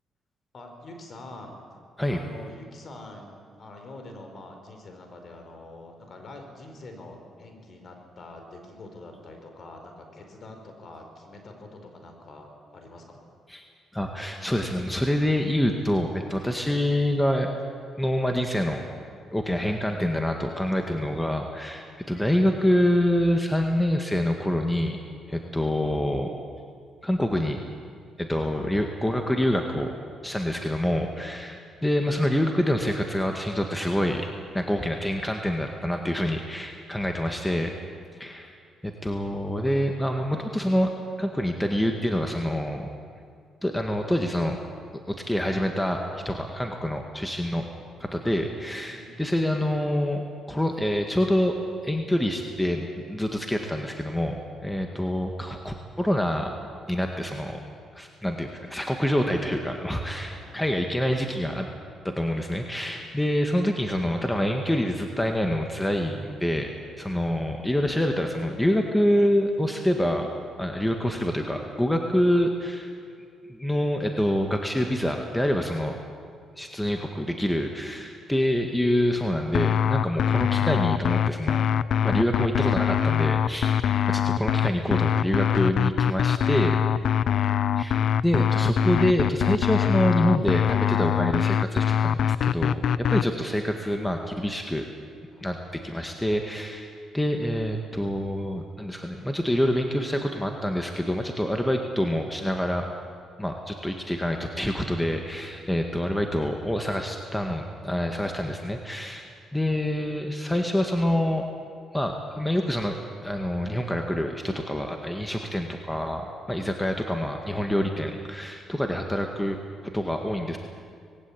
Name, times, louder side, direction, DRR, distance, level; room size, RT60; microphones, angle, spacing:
voice 1, 0.5-1.6 2.1-13.3 25.3-25.4 30.6-30.7 38.1-38.3 48.9-49.2 58.4-58.5 59.9-60.8 62.2-63.0 67.0-67.2 83.8-84.0 87.1-87.2 95.3-95.5, left 2 dB, 50° left, 4 dB, 4.7 m, -46 dB
voice 2, 13.9-17.5 18.0-18.8 19.3-25.0 25.3-26.4 27.0-27.6 28.2-29.9 30.2-34.3 34.5-37.7 38.2-38.5 38.8-40.9 41.2-42.9 43.6-44.6 45.1-47.7 48.0-50.2 50.5-51.6 51.8-56.5 56.9-57.6 58.0-61.7 62.0-70.3 70.6-72.9 73.5-76.0 76.6-81.7 82.0-86.8 87.8-94.9 95.4-102.9 103.4-111.4 111.9-113.0 113.2-120.6, equal, 5° left, 3 dB, 1.9 m, -26 dB
sound 1, 79.5-93.3, left 8 dB, 65° left, 0.5 m, -23 dB
20.0 x 17.5 x 8.7 m, 2.3 s
cardioid pair, 85°, 0 cm